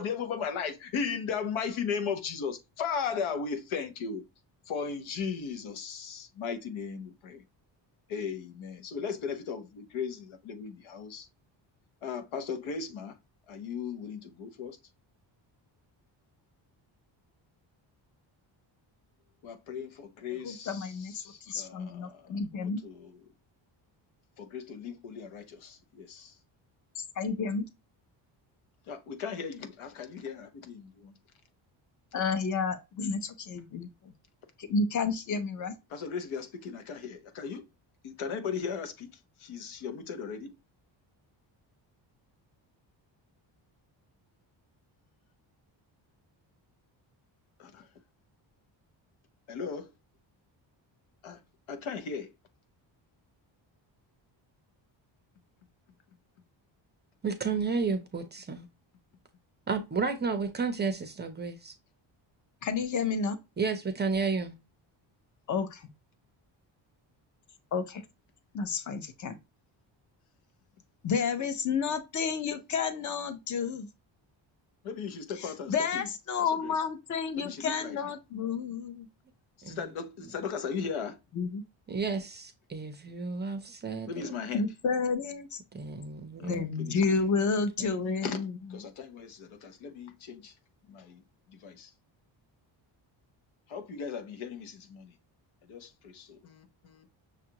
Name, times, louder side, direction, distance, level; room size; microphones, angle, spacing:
voice 1, 0.0-4.2 4.7-7.4 8.1-11.3 12.0-13.2 13.5-14.8 19.4-22.3 22.5-23.2 24.4-26.4 28.9-31.1 35.9-37.6 38.0-39.1 39.4-40.5 47.6-47.9 49.5-49.9 51.2-51.4 51.7-52.3 74.8-76.1 76.4-76.7 77.4-78.0 79.6-81.2 84.1-84.7 86.4-87.3 87.8-88.4 88.7-90.5 90.9-91.9 93.7-95.1 95.6-97.1, left 6 dB, 90° left, 1.0 m, -37 dB
voice 2, 20.4-22.8 27.2-27.6 32.1-33.9 34.6-35.7 62.6-63.4 65.5-65.8 67.7-68.0 68.5-69.4 71.0-73.9 75.7-79.1 81.4-81.6 84.5-85.6 86.4-88.5, left 5 dB, 40° left, 0.7 m, -30 dB
voice 3, 57.2-58.7 59.7-61.7 63.6-64.6 79.6-79.9 81.9-84.4 85.7-86.6 87.8-88.1, right 4 dB, 25° right, 0.4 m, -32 dB
6.3 x 2.5 x 2.7 m
cardioid pair, 180°, 47 cm